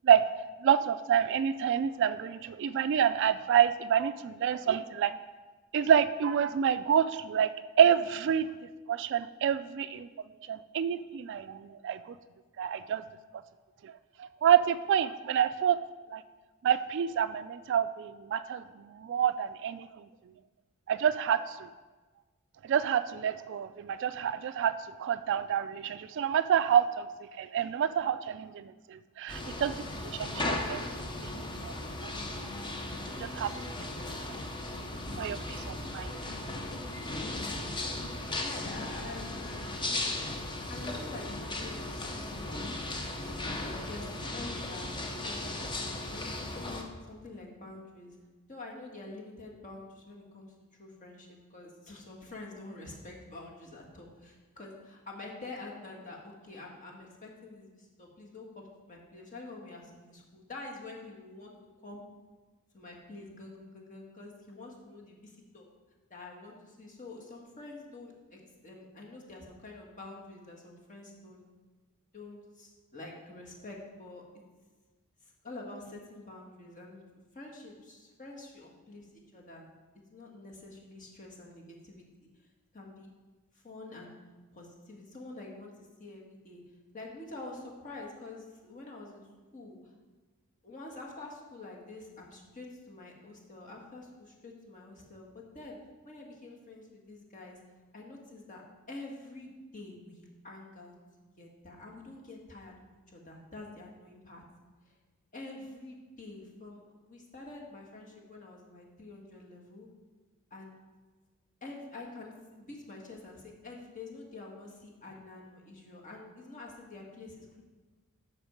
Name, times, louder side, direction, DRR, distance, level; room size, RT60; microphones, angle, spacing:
voice 1, 0.6-5.1 5.7-7.5 7.8-8.5 8.9-10.1 10.5-12.2 12.6-13.0 13.8-13.9 14.2-15.8 16.1-16.2 16.6-20.1 20.9-21.7 22.6-24.7 25.0-27.1 27.3-30.8 31.6-31.7 32.0-32.1 33.2-33.5 35.2-36.1, right 8 dB, 55° right, 13 dB, 0.3 m, -27 dB
sound 1, 29.3-46.8, left 2 dB, 20° left, 0.8 m, -36 dB
voice 2, 37.3-41.3 41.6-44.9 45.2-45.7 46.0-48.1 48.5-50.5 50.8-61.5 61.8-62.0 62.7-65.7 66.1-71.4 72.1-74.2 75.2-77.0 77.3-79.7 80.1-82.3 82.7-83.1 83.5-84.2 84.5-85.7 86.0-86.6 86.9-89.3 89.5-89.9 90.6-95.8 96.0-97.6 97.9-98.6 98.9-100.9 101.4-102.7 103.1-104.4 104.8-104.9 105.3-109.9 110.5-110.8 111.6-117.6, left 2 dB, 35° left, -1 dB, 1.6 m, -47 dB
8.7 x 6.1 x 5.2 m, 1.3 s
head